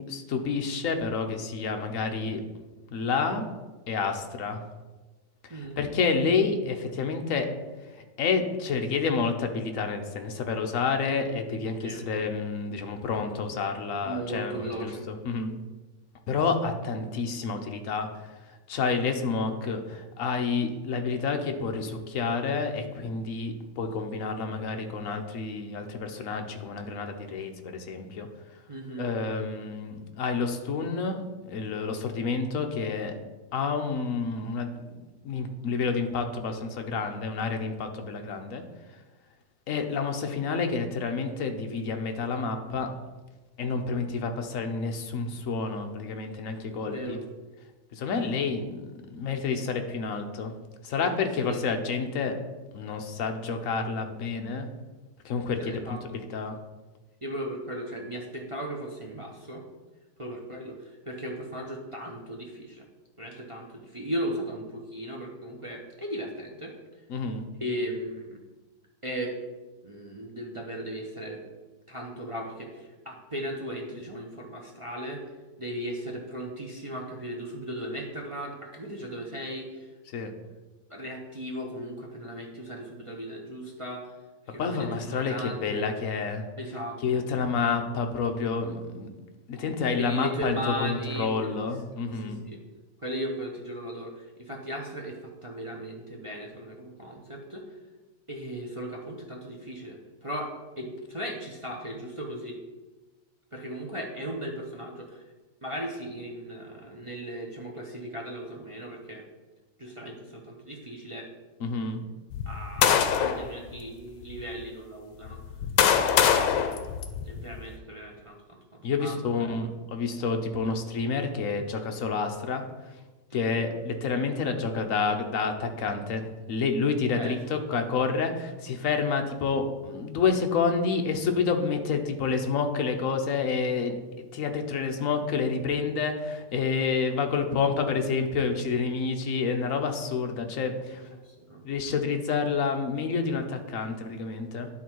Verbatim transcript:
stupisce però che sia magari là e Astra, Mm. perché lei effettivamente è, cioè, richiede molta abilità nel, nel saper usare e devi anche Sì. essere, mh, diciamo, pronto a usarla, cioè, Molto veloce. giusto. Mhm. Però ha tantissima utilità. C'hai le smoke, hai l'abilità che può risucchiare e quindi puoi combinarla magari con altri, altri personaggi come una granata di Raids per esempio. Mhm. Ehm, hai lo stun, il- lo stordimento che ha un, una- un livello di impatto abbastanza grande, un'area di impatto bella grande. E la mossa finale che letteralmente dividi a metà la mappa e non permetti di far passare nessun suono, praticamente neanche i Vero. colpi. Secondo me lei merita di stare più in alto. Sarà perché forse Sì. la gente non sa giocarla bene? Perché comunque richiede appunto Esatto. abilità. Io proprio per quello, cioè, mi aspettavo che fosse in basso, proprio per quello, perché è un personaggio tanto difficile, veramente tanto difficile. Io l'ho usata un pochino, perché comunque è divertente, Mhm. e, e mm, de- davvero devi essere tanto bravo, perché appena tu entri, diciamo, in forma astrale, devi essere prontissimo a capire tu subito dove metterla, a capire già dove sei, Sì. reattivo comunque appena la metti, usare subito la guida giusta, Ma perché poi la forma ovviamente astrale che bella che è, che vedi esatto. tutta la mappa proprio, letteralmente hai la Vedi le mappa tue al tuo mani, controllo. bellissimo. Sì, Mhm. sì. Quello io quello ti giuro lo adoro. Infatti Astra è fatta veramente bene, secondo me, come concept. E solo che appunto è tanto difficile. Però e, secondo me ci sta, cioè è giusto così. Perché comunque è un bel personaggio. Magari sì, in, eh, nelle diciamo classificate la usano meno perché giustamente sono tanto difficile. Mhm. A determinati livelli non la usano. È veramente, veramente tanto, tanto, tanto, Io ho visto, tanto bello. un- ho visto tipo uno streamer che gioca solo Astra, che letteralmente la gioca da, da attaccante. Le- lui tira Eh, dritto, co- corre, si ferma tipo due secondi e subito mette tipo le smoke, le cose, e, e tira dentro le smoke, le riprende, e va col pompa per esempio e uccide i nemici. È una roba assurda, cioè eh sì, no? riesce a utilizzarla meglio di un attaccante praticamente.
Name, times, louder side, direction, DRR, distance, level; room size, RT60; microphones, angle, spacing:
voice 1, 0.1-2.4 2.9-3.5 3.9-4.6 5.5-7.5 8.2-14.9 15.2-15.5 16.3-18.1 18.5-28.3 29.0-33.1 33.5-34.9 35.2-38.6 39.7-42.9 43.6-47.2 47.9-50.5 50.8-52.4 52.7-54.7 55.2-56.6 67.1-67.5 80.1-80.3 84.6-86.5 87.0-89.1 89.5-92.4 111.6-112.0 118.8-122.6 123.3-134.0 134.3-141.0 141.6-144.7, left 5 dB, 60° left, 5 dB, 1.0 m, -29 dB
voice 2, 14.0-15.1 28.7-29.1 46.8-47.2 51.4-51.6 55.6-56.0 57.2-59.6 60.2-62.8 63.2-66.7 67.6-68.4 69.0-69.4 69.8-71.4 71.9-75.2 75.6-79.9 80.9-84.1 84.5-85.8 86.6-87.2 89.9-91.6 92.0-92.6 93.0-97.6 98.3-102.6 103.5-105.2 105.6-109.2 109.8-111.3 112.5-115.4 115.9-116.9 117.2-119.7 123.3-123.5 127.1-127.6 141.0-141.7, equal, 60° right, -1 dB, 0.3 m, -37 dB
sound 1, 112.3-113.5 114.2-114.4 115.3-117.6, left 8 dB, 75° left, 1.3 m, -24 dB
11.0 x 3.8 x 4.5 m, 1.2 s
omnidirectional pair, 2.0 m